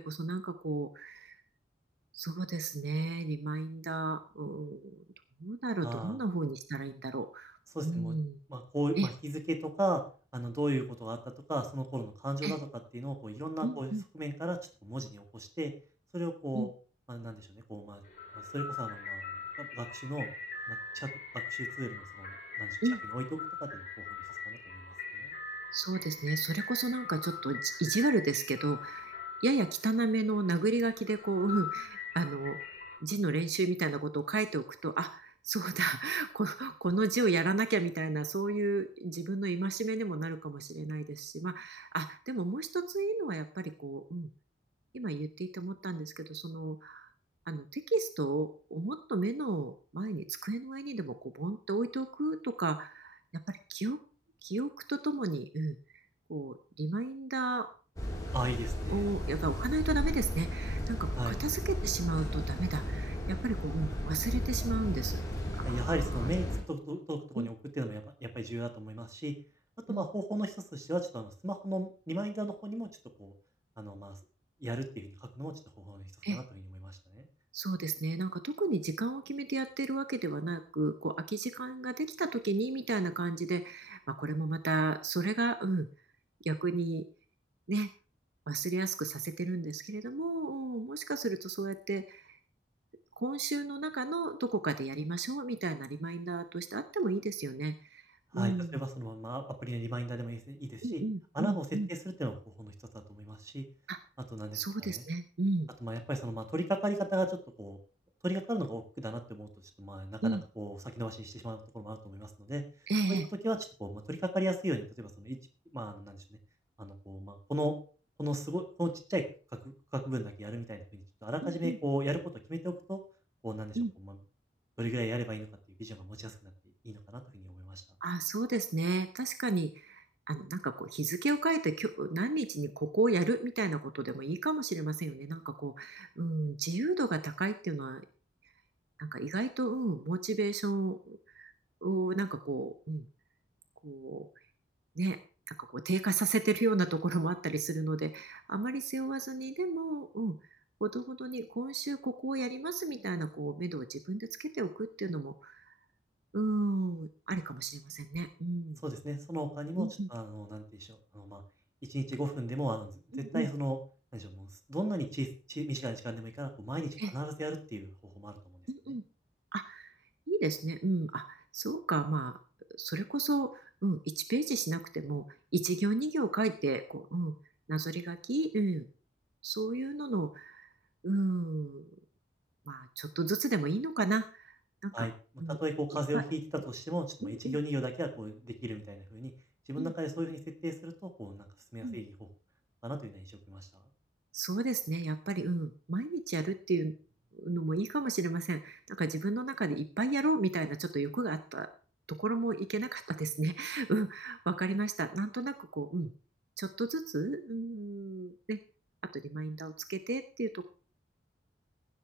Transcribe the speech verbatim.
こそなんかこう、そうですね、リマインダー、うーん、どうだろう、どんなああ、風にしたらいいんだろう。うそうですね、もう、ん。まあ、こういう、まあ、え、日付とか、あの、どういうことがあったとか、その頃の感情だとえ、かっていうのを、こう、いろんな、こう、うんうん、側面からちょっと文字に起こして、それをうん。こう、まあ、なんでしょうね、こう、まあまあ、それこそ、あの、まあ、が学習の、まあ、ちゃ学習ツールの、その、なんでしょう、うん、近くに置いておくとかっていうのも方法の一つかなと思いますね。そうですね。それこそなんかちょっと、い意地悪ですけど、やや汚めの殴り書きでこう、うん、あの、字の練習みたいなことを書いておくと、あ、そうだ、ここの字をやらなきゃみたいな、そういう自分の戒めにもなるかもしれないですし、まあ、あ、でももう一ついいのはやっぱりこう、うん、今言っていて思ったんですけど、その、あの、テキストをもっと目の前に、机の上にでもこうボンって置いておくとか、やっぱり記憶記憶とともに、うん、こうリマインダああ、いいですね。ーをやっぱ置かないとダメですね。なんかこうはい。片付けてしまうとダメだ。やっぱりこう、うん、忘れてしまうんです。やはりその目につくとと届くところにうん、置くっていうのもやっぱやっぱり重要だと思いますし、あと、ま、うん、方法の一つとしては、ちょっとあのスマホのリマインダーの方にもちょっとこう、あの、まあ、やるっていう風に書くのもちょっと方法の一つかなというえ風に思いましたね。そうですね。なんか特に時間を決めてやっているわけではなく、こう空き時間ができた時にみたいな感じで、まあ、これもまたそれが、うん、逆にね、忘れやすくさせてるんですけれども、うん、もしかするとそうやって今週の中のどこかでやりましょうみたいなリマインダーとしてあってもいいですよね。うはい、例えん。ばその、まあ、アプリのリマインダーでもいいですいいですし、うんうんアラームを設うんうん。定するっていうのも方法の一つだと思いますし、あ、あと何ですそうかね、ですね。うん。あと、ま、やっぱりその、ま、取り掛かり方がちょっとこう、取り掛かるのが億劫だなって思うと、ちょっと、まあ、なかなかうん。こう先延ばしにしてしまうところもあると思いますので、ええそういったええ。時はちょっとこう、ま、取り掛かりやすいように、例えばその、いちまあ、あの、なんでしょうね、あの、こう、ま、このこのすごいこのちっちゃいかく区画分だけやるみたいな風にちょっとあらかじめうんうん。こうやることを決めておくと、こうなんでしょう、うん。こう、ま、どれぐらいやればいいのかっていうビジョンが持ちやすくなっていいのかなという風に思いました。あ、そうですね。確かに、あの、なんかこう日付を書いて、きょ何日にここをやるみたいなことでもいいかもしれませんよね。なんかこう、うん、自由度が高いっていうのは、なんか意外と、うん、モチベーションをなんかこう、うん、こう、ね、なんかこう低下させてるようなところもあったりするので、あまり背負わずに、でも、うん、ほどほどに今週ここをやりますみたいなこう目処を自分でつけておくっていうのも、うん、ありかもしれませんね。うん。そうですね。その他にも、ちょっうんうん。と、あの、なんて言うんでしょう、あの、まあ、いちにちごふんでも、あの、ぜ絶対うんうん。その、なんでしょう、もう、すどんなにちち短い時間でもいいから、こう毎日必え、ずやるっていう方法もあると思うんですよね。うんうん。あ、いいですね。うん。あ、そうか、まあ、それこそ、うん、いちページしなくても、いち行に行書いて、こう、うん、なぞり書き、うん、そういうのの、うん、まあ、ちょっとずつでもいいのかな。なんか、はい。まあ、たうん、とえこう風邪をいっぱいひいてたとしても、ちょっと、ま、1うんうん。行に行だけはこうできるみたいな風に、自分うん、の中でそういう風に設定すると、こうなんか進めやすうん。い方法かなというような印象を受けました。そうですね、やっぱり、うん、毎日やるっていうのもいいかもしれません。なんか自分の中でいっぱいやろうみたいなちょっと欲があったところもいけなかったですね。うん、わかりました。なんとなくこう、うん、ちょっとずつ、うん、ね、あとリマインダーをつけてっていうと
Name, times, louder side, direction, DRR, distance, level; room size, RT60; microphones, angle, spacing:
voice 1, 0.0-1.4 2.1-5.0 5.4-7.6 7.8-8.4 9.0-9.1 12.4-12.6 13.6-14.0 16.5-16.7 22.8-23.0 25.7-32.6 33.0-44.3 44.9-47.1 47.5-54.0 54.4-55.8 56.3-57.7 58.9-65.2 65.6-66.3 67.4-67.5 69.9-70.1 76.2-76.4 77.5-85.9 86.4-87.0 87.7-87.9 88.5-92.4 93.2-98.0 98.3-98.8 100.8-101.9 103.9-104.0 104.5-105.7 110.2-110.4 112.9-113.3 121.4-121.8 123.7-123.9 128.0-138.0 139.0-141.5 141.8-143.1 143.8-144.3 145.0-145.2 145.5-150.4 150.8-155.7 156.3-158.8 159.8-160.1 163.1-163.5 167.0-167.1 168.7-169.0 169.5-169.9 170.3-172.4 172.8-175.2 175.5-177.3 177.7-178.9 179.4-180.7 181.0-181.9 182.7-184.6 184.8-185.1 185.4-185.6 186.1-186.2 187.2-187.6 189.8-189.9 191.8-192.0 194.3-196.9 197.3-201.7 202.1-206.1 206.6-208.6 209.1-210.6, right 3 dB, 70° right, 10 dB, 0.9 m, -33 dB
voice 2, 5.8-6.2 7.7-8.2 8.5-10.0 10.3-11.2 11.5-12.7 12.9-15.7 16.1-16.7 17.1-18.0 18.3-19.2 19.6-20.3 20.7-21.1 21.3-22.8 23.1-23.2 23.6-24.8 25.1-25.3 58.3-59.1 61.2-61.4 65.6-69.3 69.9-72.9 73.2-73.3 73.8-74.2 74.6-76.4 76.8-77.3 98.3-101.0 101.3-102.7 103.1-103.6 104.3-105.0 105.8-107.8 108.2-109.5 109.8-112.6 113.1-113.2 113.4-115.4 115.7-116.2 116.8-117.7 118.2-119.2 119.6-122.2 122.5-123.0 123.4-124.2 124.8-125.5 125.8-126.5 126.8-127.8 158.8-161.4 161.9-162.9 163.3-163.8 164.1-168.4 184.9-185.1 185.6-186.4 186.7-189.3 189.7-192.3 192.8-193.7, right 1 dB, 15° right, 6 dB, 1.7 m, -36 dB
sound 1, 18.0-33.0, left 5 dB, 45° left, 3.3 m, -41 dB
sound 2, 58.0-66.6, equal, 20° left, 3.9 m, -34 dB
16.0 x 12.0 x 3.3 m, 0.37 s
head